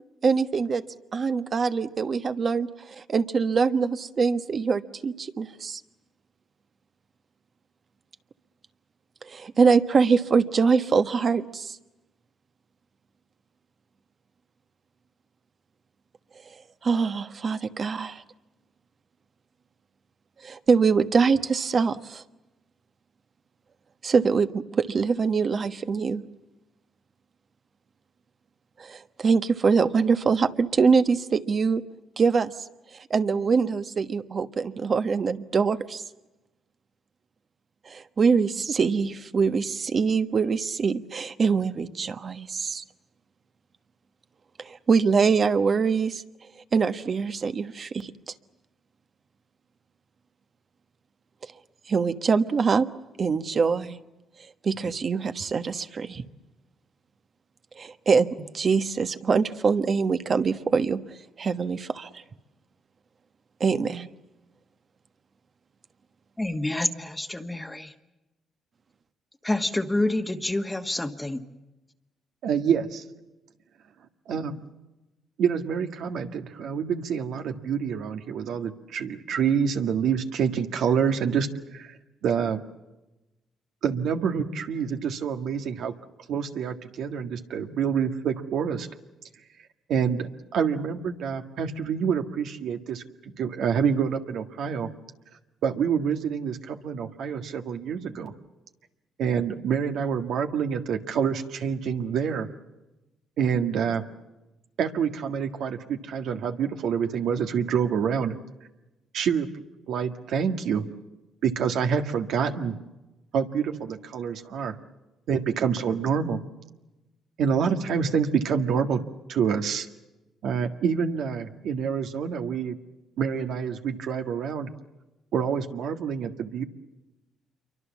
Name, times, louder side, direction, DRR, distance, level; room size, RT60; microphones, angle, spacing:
voice 1, 0.2-0.8 1.1-5.8 9.2-11.8 16.8-18.2 20.4-22.2 24.0-26.2 28.8-31.8 32.2-32.7 33.1-36.0 37.9-42.8 44.6-46.2 46.7-48.3 51.9-52.9 53.2-54.0 54.6-56.2 57.8-61.0 61.4-62.2 63.6-64.1, right 5 dB, 45° right, 10 dB, 1.2 m, -24 dB
voice 2, 66.4-67.9 69.4-71.4, left 1 dB, 10° left, 5 dB, 1.4 m, -28 dB
voice 3, 72.4-73.0 74.3-74.6 75.4-81.9 82.2-82.6 83.8-85.9 86.3-88.9 89.9-93.0 93.4-94.9 95.6-98.3 99.2-102.5 103.4-104.0 104.8-108.4 109.1-109.5 109.9-110.8 111.4-112.8 113.3-114.7 115.3-116.4 117.4-119.0 119.3-119.9 120.4-122.8 123.2-124.7 125.3-126.6, right 7 dB, 75° right, 5 dB, 1.7 m, -27 dB
27.5 x 24.0 x 7.3 m, 1.0 s
cardioid pair, 90°, 0 cm